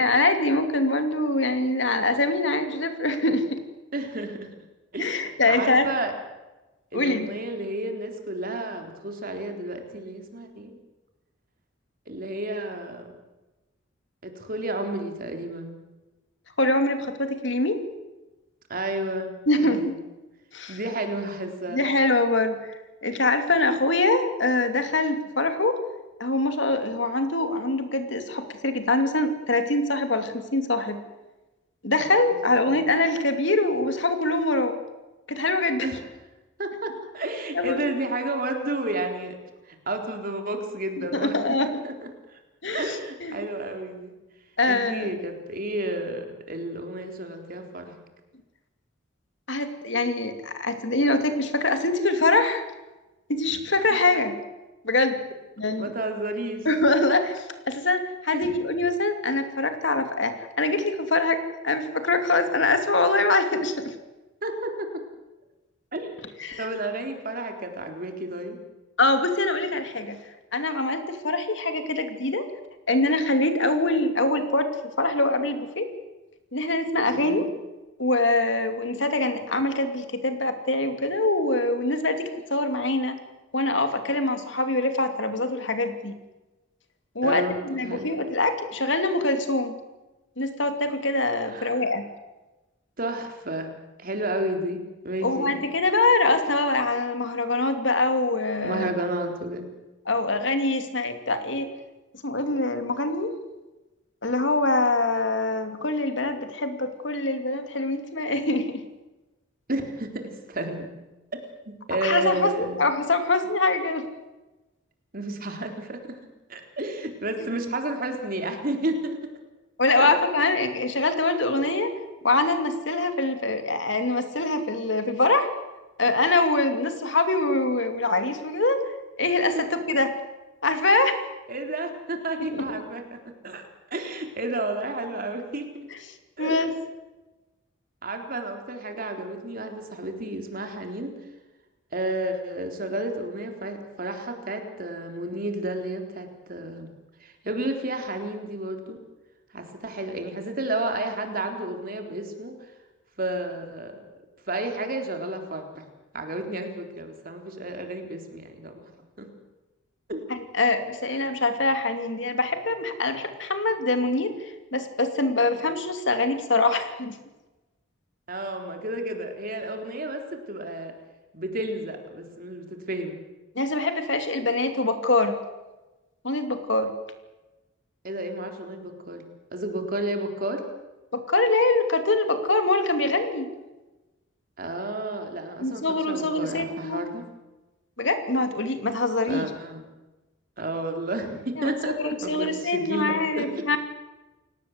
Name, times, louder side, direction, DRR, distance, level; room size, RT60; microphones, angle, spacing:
voice 1, 0.0-3.6 5.0-5.9 6.9-7.3 16.6-17.8 19.5-19.9 20.5-20.8 21.7-22.7 23.0-25.8 26.2-31.0 31.8-34.8 35.3-35.9 37.5-37.8 41.0-41.7 42.6-43.4 44.6-45.1 49.5-52.6 53.3-54.3 54.8-55.2 55.6-55.9 56.6-63.9 66.4-66.7 69.0-70.2 70.5-72.5 72.9-75.9 76.5-77.5 78.0-83.2 83.5-86.1 87.1-89.7 90.4-92.0 95.2-98.9 100.1-101.7 102.2-103.4 104.2-108.8 112.0-114.1 119.8-121.9 122.2-125.5 126.0-128.9 129.2-130.1 130.6-131.2 132.4-132.7 135.9-136.0 136.4-136.8 160.3-167.2 173.5-175.4 176.2-176.9 181.1-183.5 185.6-187.0 188.0-189.5 191.6-193.8, left 2 dB, 70° left, 8 dB, 2.7 m, -24 dB
voice 2, 3.9-4.4 4.9-5.1 5.5-6.1 6.9-10.8 12.1-13.1 14.2-15.7 18.7-19.9 20.7-21.8 32.3-32.8 35.8-36.0 36.6-39.4 39.7-41.3 41.8-42.4 42.7-44.1 44.7-48.0 55.8-56.7 58.3-58.5 64.4-64.9 65.9-66.2 66.6-68.6 77.1-77.4 87.2-88.1 91.5-91.8 93.0-93.7 94.0-95.6 98.6-99.7 109.7-110.9 111.7-112.8 115.1-116.2 116.5-119.2 120.0-120.2 129.5-129.7 131.5-133.0 133.4-135.7 136.4-136.6 138.0-141.1 141.9-146.9 147.2-149.0 149.5-152.5 153.2-155.8 156.1-158.9 159.2-159.3 160.1-160.2 168.3-170.9 171.3-173.2 178.0-180.6 184.6-187.2 189.3-189.8 190.6-193.8, right 1 dB, 45° right, 5 dB, 3.9 m, -31 dB
29.5 x 17.5 x 8.1 m, 1.1 s
head